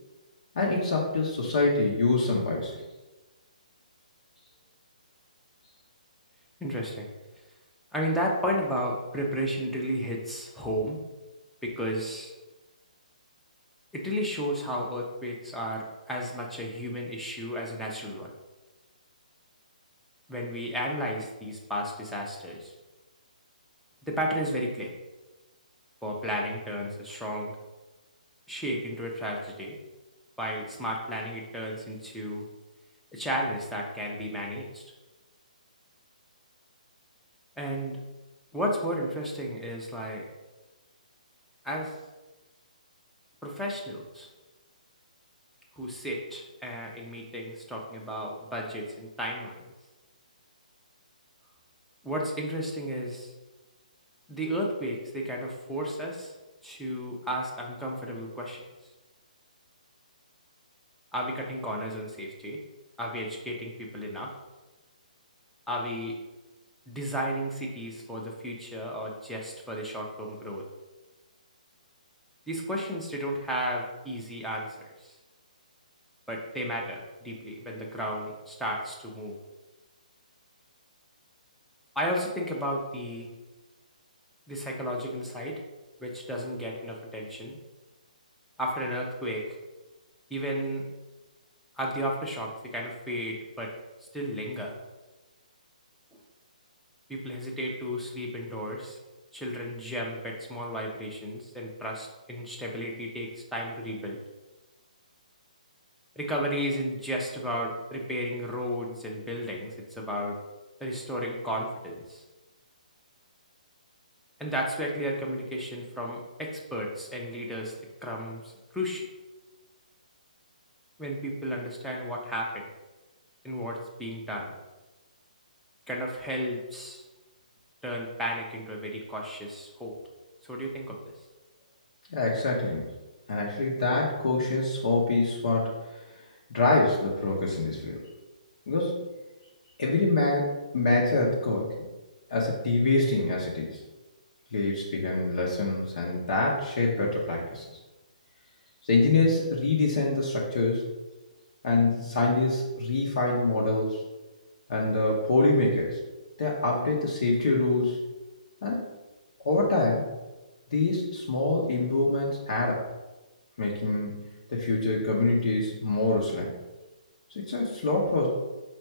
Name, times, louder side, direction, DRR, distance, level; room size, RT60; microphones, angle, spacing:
voice 1, 0.5-2.7 132.1-132.8 133.3-135.7 136.5-138.0 138.7-139.1 139.8-141.7 142.3-143.8 144.5-147.8 148.9-150.8 151.6-154.0 154.7-156.0 156.4-158.0 158.6-158.9 159.4-160.0 160.7-162.8 163.6-166.5 167.3-168.3, left 2 dB, 60° left, -3 dB, 0.9 m, -25 dB
voice 2, 6.6-7.1 7.9-11.0 11.6-12.3 13.9-18.3 20.3-22.7 24.1-24.9 26.0-27.5 28.5-29.8 30.4-32.5 33.1-34.8 37.6-38.0 38.5-40.2 41.6-41.9 43.4-44.3 45.8-49.7 52.0-53.3 54.3-56.3 56.6-58.6 61.1-62.6 63.0-64.3 65.7-66.2 66.9-70.6 72.5-75.2 76.3-79.3 81.9-83.3 84.5-85.6 86.0-87.6 88.6-89.6 90.3-90.8 91.8-93.7 94.1-94.8 96.1-96.2 97.1-99.0 99.3-104.2 106.2-110.4 110.8-112.2 114.4-117.7 118.0-119.0 121.0-122.6 123.4-124.5 125.9-127.0 127.8-129.9 130.4-131.0, equal, ahead, -3 dB, 0.6 m, -33 dB
4.5 x 2.5 x 4.5 m, 1.1 s
hypercardioid pair, 155°, 4 cm